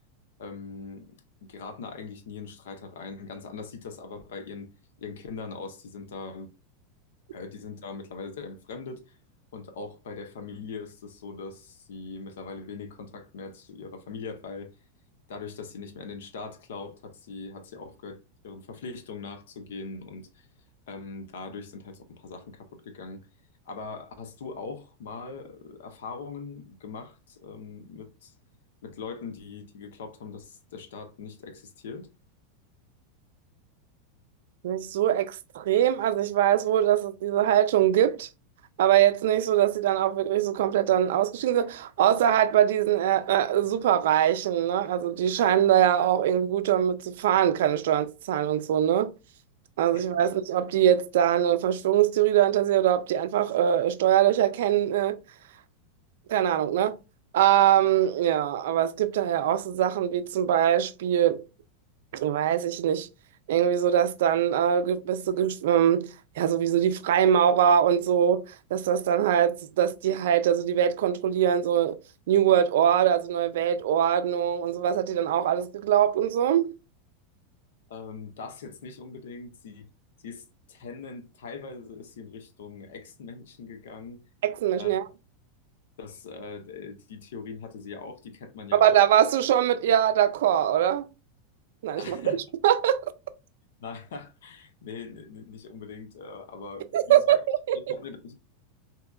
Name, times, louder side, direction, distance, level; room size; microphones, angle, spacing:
voice 1, 0.4-1.0 1.4-4.7 5.0-6.5 7.3-9.2 9.5-14.7 15.3-18.2 18.4-20.5 20.9-23.3 23.7-28.3 28.8-32.1 49.9-50.3 77.9-79.9 80.2-80.4 80.7-84.2 84.8-84.9 86.0-89.0 91.9-92.4 93.8-97.4 97.9-98.4, left 4 dB, 85° left, 0.7 m, -41 dB
voice 2, 34.6-38.3 38.8-49.1 49.8-55.2 56.3-57.0 57.3-61.4 62.1-63.1 63.5-68.4 68.7-72.0 72.3-76.7 84.4-85.1 88.7-91.0 91.8-92.4 92.6-93.1 96.9-97.8, right 10 dB, 80° right, 0.4 m, -23 dB
3.6 x 2.8 x 2.2 m
supercardioid pair, 135°, 0 cm